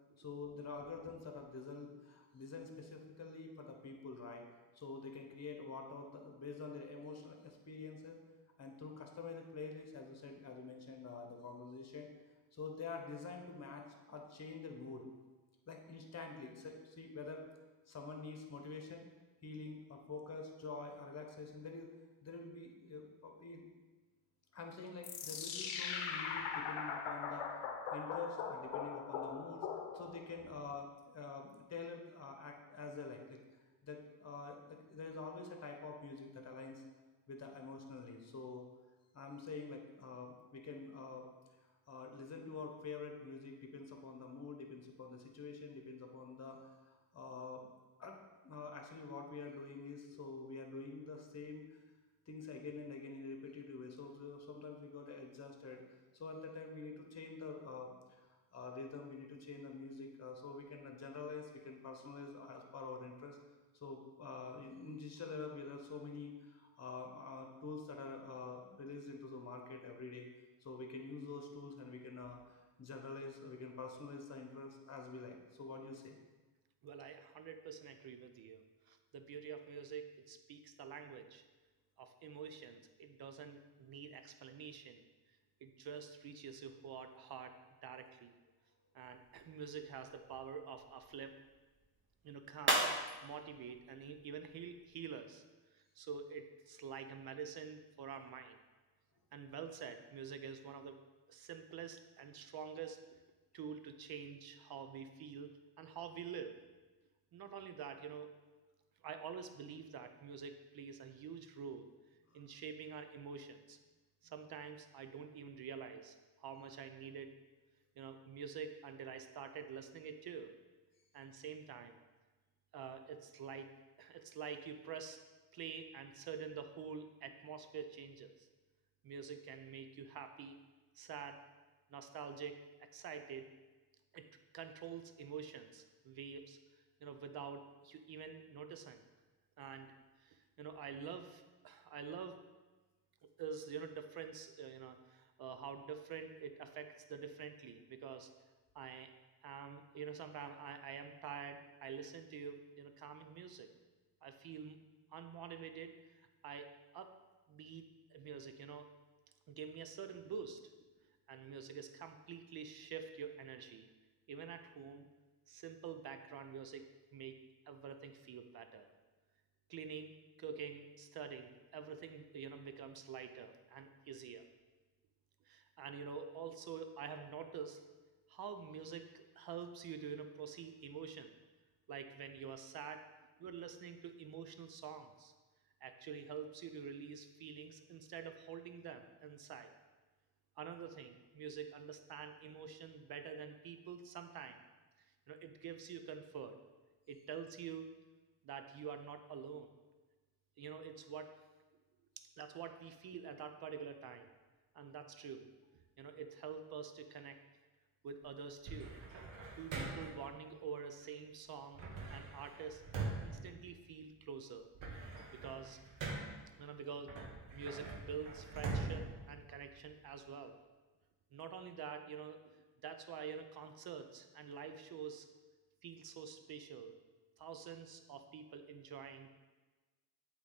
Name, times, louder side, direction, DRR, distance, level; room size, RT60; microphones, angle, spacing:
voice 1, 0.2-4.4 4.7-8.2 8.6-12.1 12.5-15.1 15.7-17.4 17.9-19.0 19.4-21.9 22.2-23.7 24.5-27.5 27.9-29.7 29.9-33.4 33.8-36.8 37.3-38.6 39.1-41.3 41.9-46.6 46.9-47.7 48.0-48.2 48.4-51.8 52.3-55.8 56.1-63.4 63.7-70.3 70.6-76.2 112.3-112.4, left 4 dB, 35° left, 3 dB, 1.1 m, -48 dB
sound 1, 25.0-30.3, left 7 dB, 80° left, 0.8 m, -41 dB
voice 2, 76.8-81.5 82.0-85.0 85.6-87.6 87.8-88.4 88.9-91.4 92.2-92.9 93.2-95.4 95.7-98.6 99.3-101.0 101.3-103.0 103.5-106.7 107.3-108.4 109.0-111.9 112.3-113.8 114.2-117.3 118.0-120.5 121.1-121.9 122.7-123.7 124.0-125.2 125.5-128.5 129.0-130.6 130.9-131.4 131.9-132.6 132.9-133.5 134.1-134.3 134.5-136.6 137.0-139.0 139.6-139.9 140.2-142.4 143.2-148.3 148.7-149.1 149.4-153.7 154.2-154.8 155.1-155.9 156.4-157.1 157.5-158.9 159.5-160.6 161.3-163.9 164.3-165.1 165.5-167.4 167.7-168.9 169.7-170.1 170.4-174.4 175.5-177.8 178.3-181.3 181.9-183.0 183.4-185.3 185.8-189.7 190.6-194.6 195.3-196.6 197.1-197.9 198.4-199.7 200.6-201.3 202.4-204.3 204.7-205.5 206.0-207.4 208.0-209.0 209.6-211.8 212.1-214.7 215.3-215.8 216.6-217.1 217.5-220.6 221.3-222.4 222.8-225.3 225.8-227.0 227.4-229.3, right 7 dB, 50° right, 8 dB, 0.7 m, -48 dB
Glass Breaking, 89.0-95.0, right 2 dB, 25° right, 1.0 m, -41 dB
sound 2, 208.7-210.3 211.7-214.2 214.6-216.5 217.1-220.1, right 3 dB, 65° right, 1.2 m, -44 dB
8.1 x 3.2 x 4.0 m, 1.2 s
supercardioid pair, 70°, 48 cm